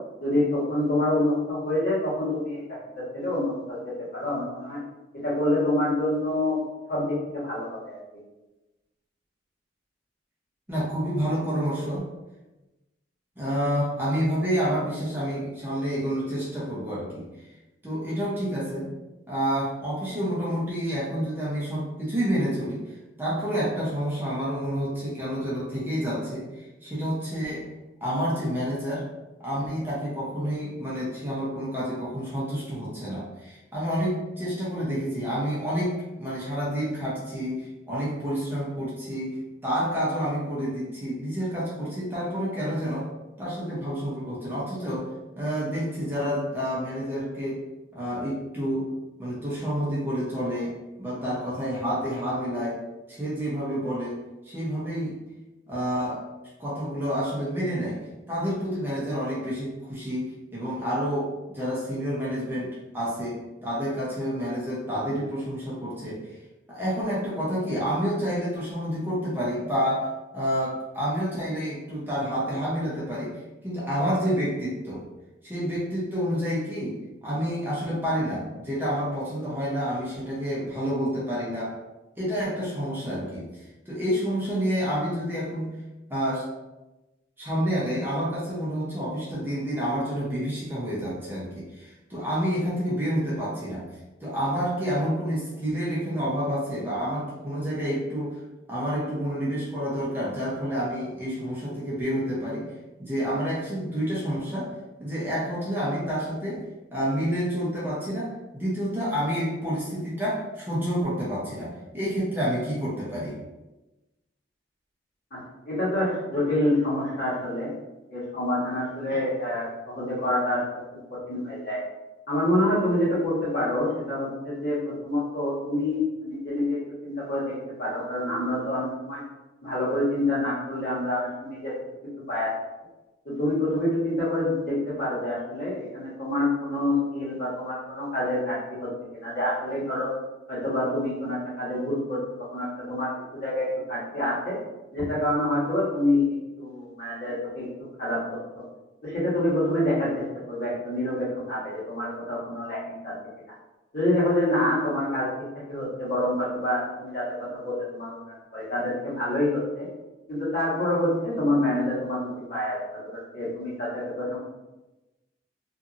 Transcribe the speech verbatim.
যদি যখন তোমার উন্মুক্ত হয়ে যায় তখন তুমি চাকরিটা ছেড়ে অন্য কোথাও যেতে পারো। আমার মনে হয় এটা করলে তোমার জন্য সব দিক থেকে ভালো হবে আরকি। না, খুবই ভালো পরামর্শ। আহ আমি এভাবেই, আমার বিশ্বাস আমি সামনে এগোনোর চেষ্টা করবো আর কি। তো এটাও ঠিক আছে। আহ অফিসে মোটামুটি এখন যদি আমি সব কিছুই মেনে চলি, তারপরে একটা সমস্যা আমারও মনে হচ্ছে কেন যেন থেকেই যাচ্ছে। সেটা হচ্ছে আমার যে ম্যানেজার, আমি তাকে কখনোই, মানে সে আমার কোনো কাজে কখনো সন্তুষ্ট হচ্ছে না। আমি অনেক চেষ্টা করে দেখেছি, আমি অনেক, মানে সারাদিন খাটছি, অনেক পরিশ্রম করছি, তার কাজও আমি করে দিচ্ছি, নিজের কাজ করছি, তারপরে কেন যেন তার সাথে ভালো সম্পর্ক হচ্ছে না। অথচ আহ, দেখছি যারা ম্যানেজারকে একটু মানে তোষামোদী করে চলে বা তার কথায় হাতে হাত মেলায়, সে যেভাবে বলে সেইভাবেই আহ, কথাগুলো আসলে মেনে নেয়, তাদের প্রতি ম্যানেজার অনেক বেশি খুশি। এবং আরো যারা সিনিয়র ম্যানেজমেন্ট আছে তাদের কাছে ম্যানেজার তাদেরই প্রশংসা করছে। এখন একটা কথা কি, আমিও চাইলে তোষামোদী করতে পারি বা আহ, আমিও চাইলে একটু তার হাতে হাত মেলাতে পারি, কিন্তু আমার যে ব্যক্তিত্ব, সেই ব্যক্তিত্ব অনুযায়ী কি আমি আসলে পারি না। যেটা আমার পছন্দ হয় না আমি সেটাকে ভালো বলতে পারি না। এটা একটা সমস্যা আর কি। তো এই সমস্যা নিয়ে আমি যদি এখন আহ, সামনে আগাই, আমার কাছে মনে হচ্ছে অফিসটা দিন দিন আমার জন্য বিভীষিকা হয়ে যাচ্ছে আর কি। তো আমি এখান থেকে বের হতে পারছি না। তো আমার কি এমন কোনো স্কিলের এখানে অভাব আছে, বা আমার কি কোনো জায়গায় একটু, আমার একটু মনোনিবেশ করা দরকার যার ফলে আমি এই সমস্যা থেকে বের হতে পারি? যে আমার একসাথে দুইটা সমস্যা, যে এক হচ্ছে আমি তার সাথে আহ, মিলে চলতে পারছি না, দ্বিতীয়ত আমি এই পরিস্থিতিটা সহ্য করতে পারছি না। এই ক্ষেত্রে আমি কি করতে পারি? আচ্ছা, এটা তো আস- জটিল সমস্যা আসলে। এর সমাধান আসলে আহ, সহজে করাটা আসলে খুব কঠিন হয়ে যায়। আমার মনে হয় তুমি যেটা করতে পারো সেটা হচ্ছে যে প্রথমত তুমি নিজে নিজে একটু চিন্তা করে দেখতে পারো, কারণ আমরা তো অনেক সময় ভালো করে চিন্তা না করলে আমরা অনেক সময় নিজের থেকে একটু বায়াস থাকি। তো তুমি প্রথমে একটু চিন্তা করে দেখতে পারো যে আসলে এখানে তোমার কোনো স্কিল বা তোমার কোনো কাজের ঘাটতি হচ্ছে কিনা। যে আসলেই ধরো হয়তো বা তুমি কোনো একটা কাজে ভুল করছো বা কোনো একটা তোমার কিছু জায়গায় একটু ঘাটতি আছে, যেটার কারণে হয়তোবা তুমি একটু ম্যানেজারের প্রতি একটু খারাপ হচ্ছ। তো সেটা তুমি প্রথমে দেখার চেষ্টা করবে একটু নিরপেক্ষ ভাবে যে তোমার কোথাও কোনো ল্যাকিংস আছে কিনা। যদি দেখো যে না, তোমার কাজ ঠিকঠাকই হচ্ছে, বরং হয়তোবা তুমি যাদের কথা বললে তোমার সরি তাদের থেকে ভালোই হচ্ছে, কিন্তু তারপরে হচ্ছে তোমার ম্যানেজার তোমার প্রতি বায়াস, হয়তোবা সে তুমি তাদেরকে তো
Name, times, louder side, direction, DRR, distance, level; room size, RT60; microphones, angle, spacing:
voice 1, 0.2-2.8 3.1-4.8 5.2-6.6 6.9-8.0 115.3-117.7 118.1-120.6 121.3-121.8 122.3-127.5 127.8-129.2 129.6-131.7 132.2-132.5 133.2-140.1 140.5-142.2 142.5-144.6 144.9-147.7 148.0-148.2 148.5-148.6 149.0-153.1 153.9-155.3 155.7-158.2 158.5-159.9 160.3-164.4, left 1 dB, 55° left, -9 dB, 1.4 m, -27 dB
voice 2, 10.7-12.0 13.4-17.2 17.8-18.9 19.3-22.9 23.2-27.6 28.0-29.1 29.4-43.1 43.4-45.1 45.4-47.6 47.9-48.9 49.2-52.8 53.1-54.2 54.4-55.2 55.7-56.3 56.6-58.0 58.3-66.2 66.7-70.1 70.3-73.3 73.6-75.0 75.4-81.7 82.2-85.7 86.1-86.5 87.4-93.9 94.2-98.3 98.7-102.7 103.0-104.7 105.0-106.6 106.9-113.4 119.1-119.2, equal, 10° right, -8 dB, 0.7 m, -29 dB
2.7 x 2.6 x 2.5 m, 1.1 s
head